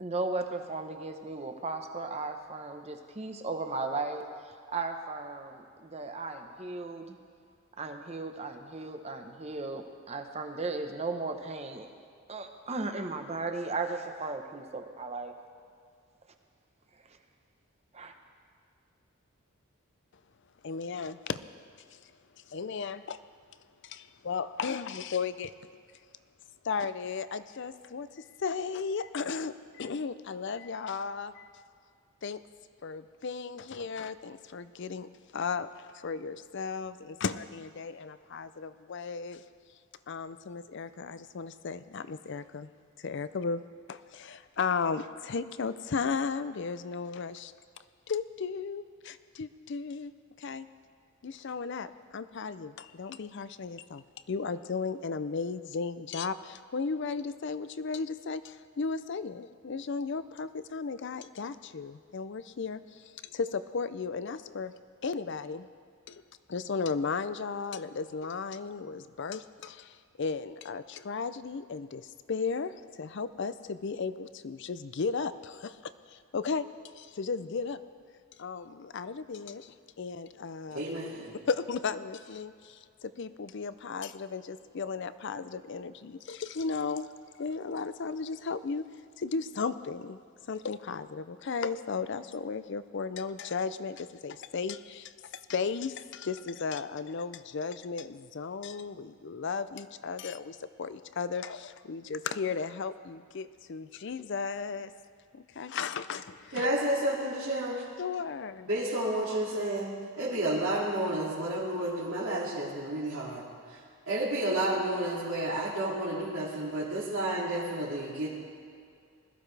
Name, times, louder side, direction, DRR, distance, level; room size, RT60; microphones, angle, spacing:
voice 1, 0.0-4.3 4.7-7.2 7.8-11.9 12.3-15.3 17.9-18.1, right 3 dB, 30° right, 5 dB, 0.9 m, -36 dB
voice 2, 20.6-21.4 21.9-22.1 22.5-23.2 23.8-25.5 26.6-31.5 32.2-32.4 32.8-39.4 40.1-42.7 43.0-43.6 43.9-47.5 48.1-50.1 50.4-50.7 51.2-64.7 65.0-65.7 66.1-66.2 66.5-77.8 78.4-80.8 81.4-87.1 87.4-88.9 89.2-90.2 90.5-104.9 105.3-106.7 108.0-108.7, left 5 dB, 55° left, 13 dB, 0.5 m, -35 dB
voice 3, 80.7-81.4 106.5-107.8 108.7-113.8 114.1-118.3, right 1 dB, 70° right, -9 dB, 2.4 m, -31 dB
21.0 x 14.0 x 3.3 m, 2.2 s
head